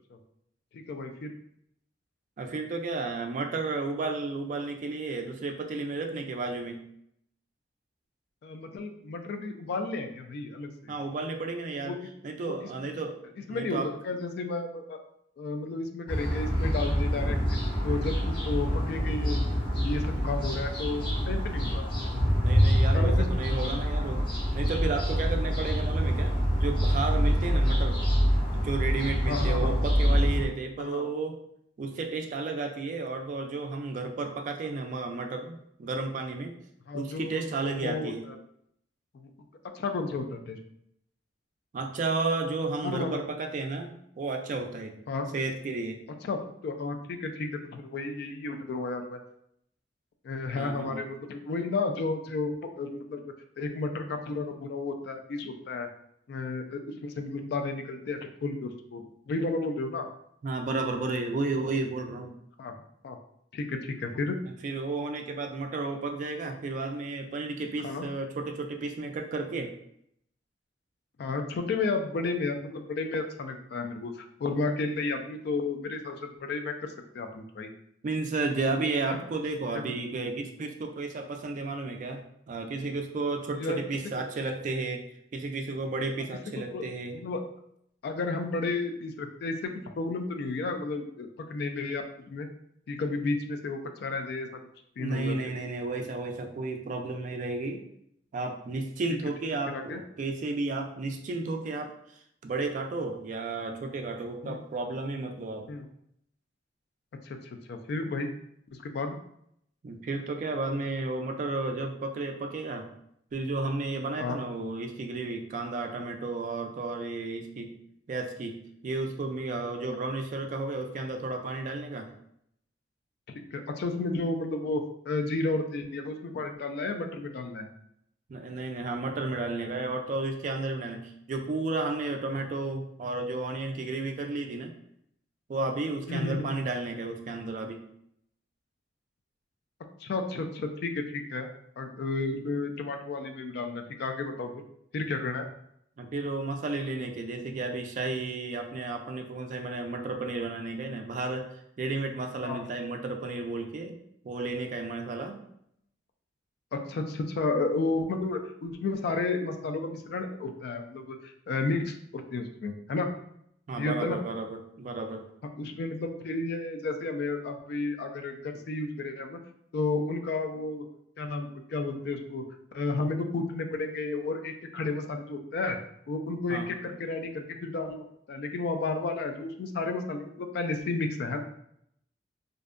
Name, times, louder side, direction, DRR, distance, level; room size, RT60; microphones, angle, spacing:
voice 1, 0.7-1.3 8.4-10.9 11.8-12.1 12.4-12.6 12.8-12.9 13.5-15.0 15.4-17.6 17.8-19.4 19.8-21.8 22.9-23.8 29.3-29.8 30.8-31.1 36.9-38.4 39.1-39.3 39.7-40.6 42.8-43.2 45.1-45.3 46.2-49.2 50.2-55.9 56.3-60.1 62.6-62.7 63.0-63.2 63.5-64.4 67.8-68.0 71.2-77.7 83.5-83.8 86.6-86.8 87.1-87.4 88.0-89.6 89.8-92.5 92.9-94.6 95.0-95.4 99.7-100.0 104.4-104.6 105.7-105.9 107.2-108.3 108.8-109.2 114.2-114.4 123.3-127.7 136.1-136.5 140.0-141.5 141.8-144.6 144.9-145.5 152.4-152.7 156.7-163.1 163.8-164.2 165.6-169.4 169.7-170.9 171.2-172.4 172.7-175.8 176.1-181.4, left 3 dB, 60° left, 6 dB, 0.3 m, -32 dB
voice 2, 2.4-6.8 10.9-12.0 12.2-13.2 13.5-13.9 22.3-24.3 24.5-26.3 26.6-28.0 28.5-31.4 31.8-36.5 36.9-38.3 41.7-45.0 45.3-46.0 50.6-51.1 60.4-62.4 64.5-69.7 78.0-85.1 85.3-87.1 95.0-97.8 98.3-101.9 102.4-105.7 109.8-112.9 113.3-117.8 118.1-122.1 128.3-134.8 135.5-137.8 146.0-151.5 151.8-154.0 154.2-155.4 163.7-165.2 176.5-176.7, right 3 dB, 45° right, 4 dB, 0.3 m, -33 dB
sound 1, 16.1-30.5, equal, 30° left, 0.6 m, -26 dB
2.5 x 2.1 x 2.4 m, 0.72 s
head